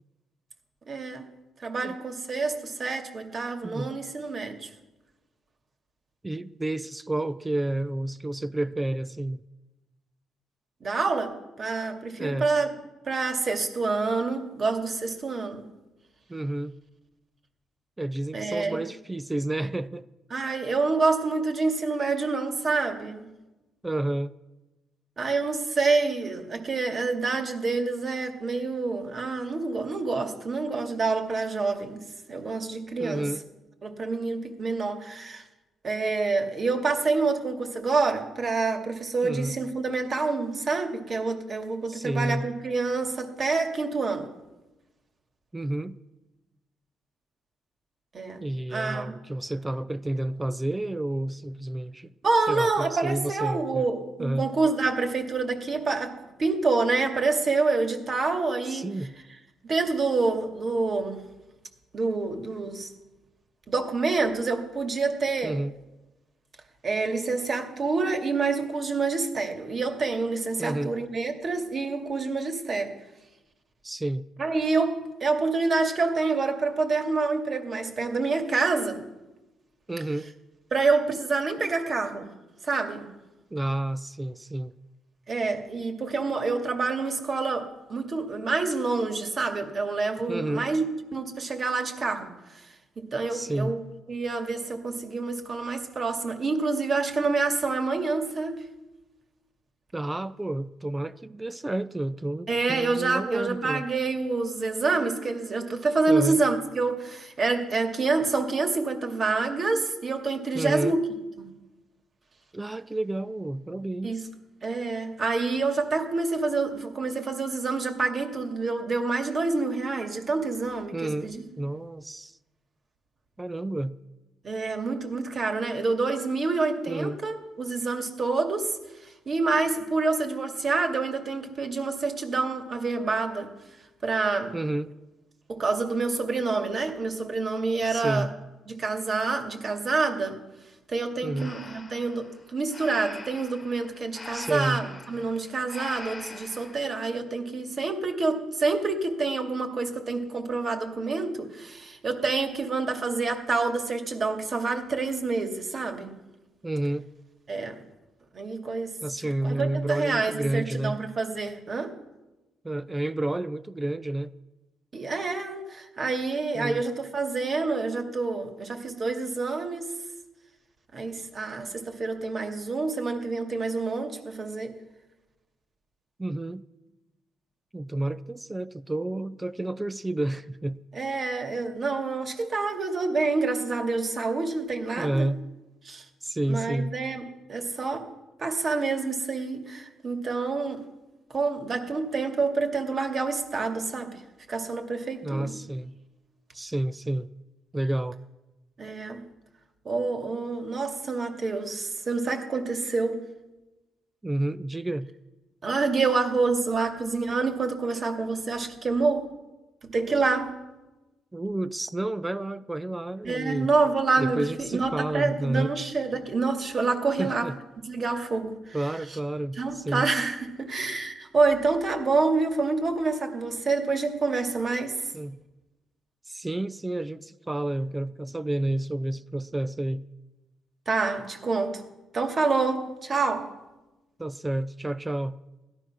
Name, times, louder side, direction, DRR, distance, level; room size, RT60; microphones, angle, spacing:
voice 1, 0.9-1.3 1.6-4.7 10.8-12.7 13.1-15.6 18.3-18.8 20.3-23.3 25.2-32.0 32.3-33.3 33.8-35.4 35.8-44.3 48.1-48.4 48.7-49.1 52.2-58.9 59.6-61.2 61.9-62.9 63.7-65.5 66.8-72.9 74.4-79.0 80.7-82.3 82.7-83.1 85.3-90.8 91.1-92.3 93.0-93.8 94.1-98.6 102.5-111.0 111.4-111.5 114.0-114.2 114.6-121.0 121.2-121.5 124.4-128.8 129.0-133.5 134.0-134.5 135.5-138.3 138.7-140.4 140.9-156.2 157.5-157.8 158.3-158.9 159.4-161.9 164.9-169.9 170.9-174.7 180.9-185.3 185.8-186.0 186.4-188.1 188.4-190.9 191.3-194.2 194.5-195.5 198.8-199.2 199.8-203.2 205.6-209.3 209.8-210.6 213.2-217.5 217.9-218.8 219.6-225.0 230.9-231.8 232.1-233.5, right 4 dB, 40° right, 5 dB, 2.3 m, -27 dB
voice 2, 6.2-9.4 12.2-12.5 16.3-16.7 18.0-20.1 23.8-24.3 33.0-33.4 39.2-39.6 41.9-42.5 45.5-46.0 48.4-52.1 52.5-53.9 54.2-54.5 58.7-59.1 65.4-65.7 70.6-70.9 73.8-74.3 79.9-80.3 83.5-84.7 90.3-90.7 93.3-93.8 99.9-103.9 106.1-106.4 110.5-111.0 112.5-114.3 120.9-122.4 123.4-124.0 126.9-127.2 134.5-134.9 137.9-138.3 141.2-141.5 144.3-144.8 156.6-157.1 159.0-161.0 162.6-164.3 166.5-166.8 176.2-176.6 177.7-180.8 185.0-185.4 186.2-187.0 195.2-195.9 196.5-197.3 197.7-198.2 204.2-205.1 211.3-213.7 214.2-215.7 217.2-217.6 218.7-220.1 225.1-225.4 226.3-230.0 234.2-235.4, right 1 dB, 15° right, 14 dB, 0.5 m, -30 dB
Breathing, 141.3-146.9, left 3 dB, 25° left, 1.6 m, -43 dB
16.5 x 13.0 x 6.1 m, 1.1 s
cardioid pair, 90°, 0 cm